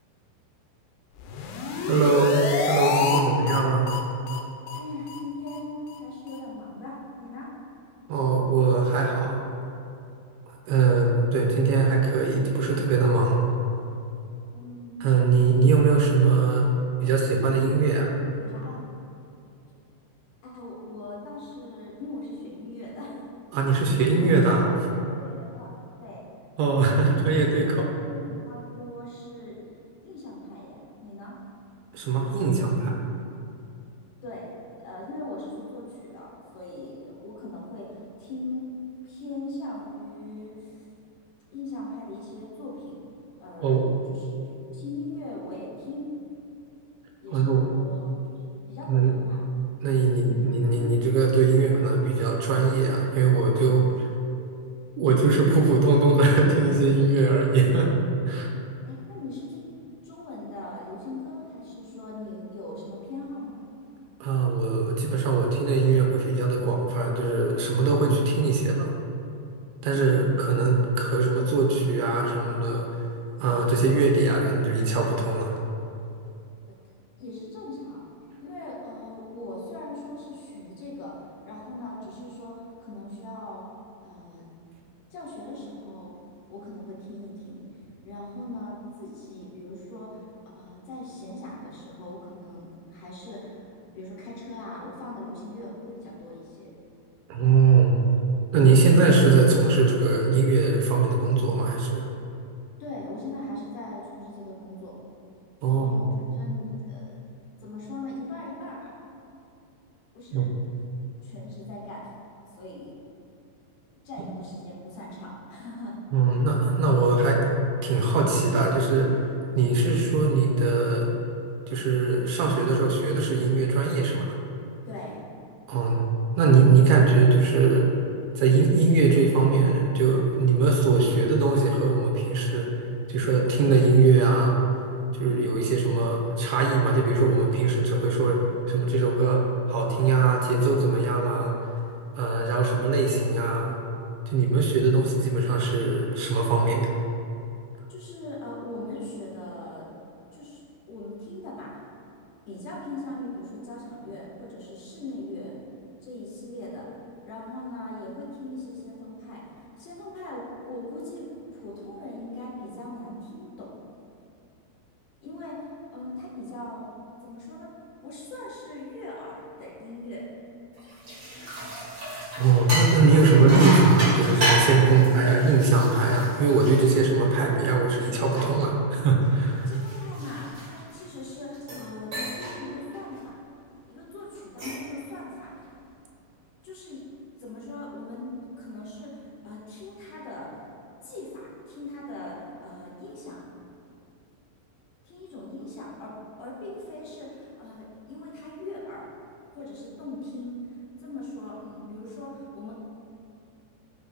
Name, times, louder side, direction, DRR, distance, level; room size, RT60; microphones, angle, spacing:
sound 1, 1.2-3.2 3.5-3.6 3.9-4.0 4.3-4.4 4.7-4.8 5.1-5.2 5.5-5.6 5.9-6.0 6.3-6.4, left 5 dB, 85° left, 3.0 m, -27 dB
voice 1, 1.9-3.9 8.1-9.4 10.7-13.4 15.0-16.7 17.0-18.1 23.5-24.7 26.6-27.9 31.9-33.0 43.6-43.9 47.3-47.6 48.9-49.1 49.8-54.1 55.0-57.9 58.3-58.5 64.2-68.9 69.8-72.9 73.4-75.6 97.3-98.0 98.5-102.0 105.6-106.0 110.3-110.5 116.1-117.4 117.8-119.2 119.6-121.1 121.7-124.3 125.7-126.0 126.4-127.9 128.4-132.7 133.1-134.6 135.1-138.4 138.7-141.5 142.2-143.7 144.3-146.9 172.4-179.7, right 4 dB, 80° right, 0 dB, 3.2 m, -21 dB
voice 2, 3.0-3.7 4.7-7.5 14.5-15.0 17.0-17.8 18.3-18.9 20.4-23.1 24.7-25.7 26.0-26.2 26.9-27.7 28.1-31.4 32.2-32.7 34.2-34.6 34.8-38.7 39.0-40.9 41.5-43.0 43.4-46.1 47.2-48.0 48.7-49.4 50.2-51.9 58.9-59.8 60.0-63.6 70.1-70.3 77.2-78.1 78.4-83.6 84.0-84.4 85.1-86.1 86.5-87.8 88.0-90.2 90.6-96.7 102.8-105.0 105.6-107.2 107.6-108.8 110.1-110.6 111.2-112.1 112.6-112.9 114.0-116.0 124.9-125.3 147.9-149.9 150.3-150.6 150.9-151.9 152.5-155.5 156.0-156.9 157.3-163.7 165.2-166.9 167.2-167.7 168.0-170.3 174.8-175.5 179.7-183.3 183.9-185.5 186.6-187.0 187.4-190.6 191.0-193.4 195.0-199.1 199.5-200.6 201.0-202.7, left 2 dB, 65° left, -5 dB, 3.2 m, -39 dB
sound 2, 170.8-177.6 178.0-181.0 181.5-181.9 182.1-182.6 182.9-183.2 184.3-184.9, right 1 dB, 40° right, 2.0 m, -31 dB
15.0 x 6.9 x 2.3 m, 2.7 s
omnidirectional pair, 5.3 m